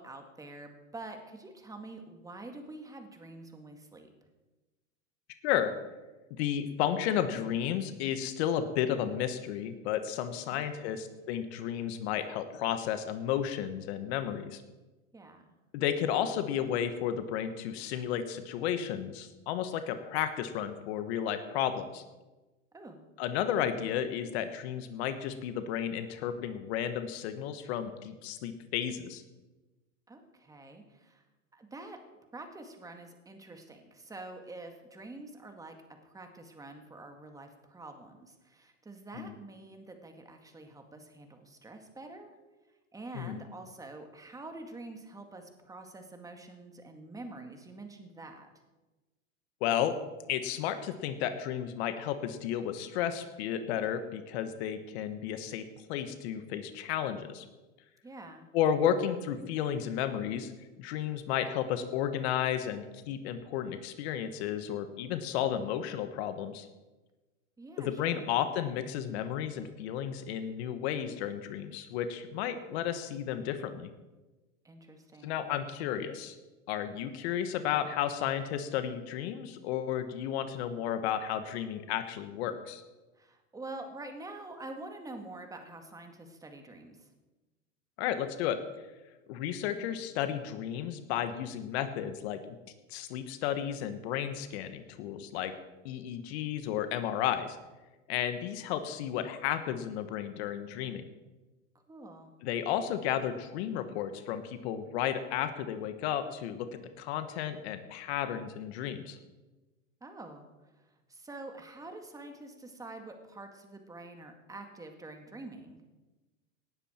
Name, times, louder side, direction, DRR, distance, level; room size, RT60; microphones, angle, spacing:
voice 1, 0.0-4.1 10.5-11.2 15.1-15.5 22.7-23.0 30.1-31.2 31.5-32.0 32.3-35.8 36.0-42.3 42.9-48.5 58.0-58.5 67.6-68.3 74.6-75.5 83.2-87.1 101.9-102.3 110.0-110.5 110.8-115.8, right 2 dB, 10° right, 5 dB, 2.0 m, -47 dB
voice 2, 5.4-5.7 6.4-14.6 15.7-22.0 23.2-29.2 39.1-39.3 43.1-43.4 49.6-50.0 50.3-57.4 58.5-60.5 60.8-66.7 67.8-73.9 75.2-76.4 76.7-82.8 88.0-88.6 89.3-92.4 92.9-95.5 95.8-97.6 98.1-101.1 102.4-109.2, left 9 dB, 55° left, 10 dB, 1.4 m, -33 dB
18.0 x 13.0 x 4.5 m, 1.2 s
hypercardioid pair, 130°, 38 cm